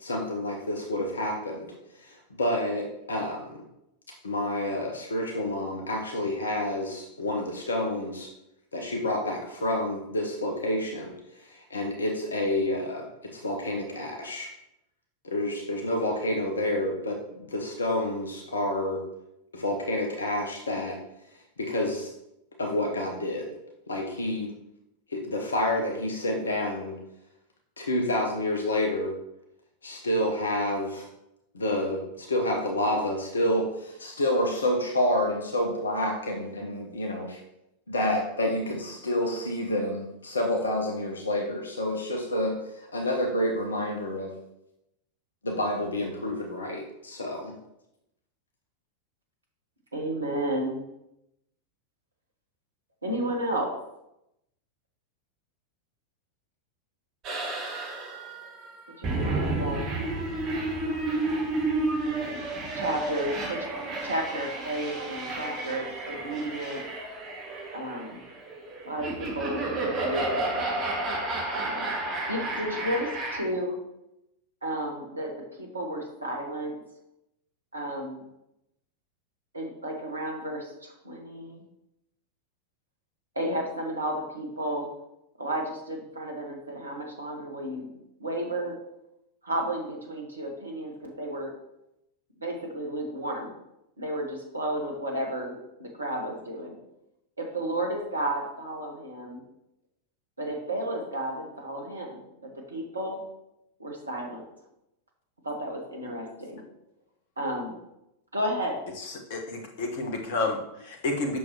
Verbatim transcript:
something like this would have happened. But um, my uh, spiritual mom actually has one of the stones that she brought back from this location, and it's a uh, it's volcanic ash. There's there's no volcano there, but the stones are volcanic ash that because of what God did. Like he, the fire that he sent down two thousand years later still have the still have the lava, still still are so charred and so black, and, and you know that that you can still see them several thousand years later. So it's just a another great reminder of the Bible being proven right. So amen. Anyone else? This too, um, that the people were silent, um, and like around verse twenty, Ahab summoned all the people. Elijah stood in front of them and said, "How much longer will you waver?" Hobbling between two opinions, because they were basically lukewarm. They were just flowing with whatever the crowd was doing. If the Lord is God, follow him. But if Baal is God, then follow him. But the people were silent. I thought that was interesting. Um, go ahead. It's it, it, it can become it can be.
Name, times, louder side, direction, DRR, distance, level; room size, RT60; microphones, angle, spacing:
voice 1, 0.0-3.6 4.1-8.3 8.7-14.5 15.2-19.0 19.5-21.0 21.6-22.1 22.6-23.6 23.9-24.5 25.1-27.0 27.8-29.2 29.8-31.1 31.5-37.4 37.9-44.3 45.4-47.5, left 1 dB, 70° left, 2 dB, 0.9 m, -29 dB
voice 2, 49.9-50.8 53.0-53.7 59.0-59.9 62.0-62.5 62.7-63.7 64.0-66.8 67.7-68.2 68.8-70.5 71.6-71.9 72.3-73.8 74.6-75.3 75.6-76.7 77.7-78.2 79.5-81.6 83.3-84.9 85.4-87.9 88.2-88.8 89.4-91.5 92.4-93.5 94.0-96.8 97.4-99.4 100.4-103.2 103.8-104.5 105.4-106.6 107.4-107.8 108.3-108.8, right 1 dB, 80° right, 1 dB, 1.4 m, -32 dB
sound 1, 57.2-73.4, right 2 dB, 35° right, 2.0 m, -31 dB
voice 3, 109.0-111.4, left 2 dB, 55° left, 3 dB, 1.2 m, -30 dB
8.3 x 6.1 x 3.0 m, 0.86 s
figure-of-eight pair, 90°, 0 cm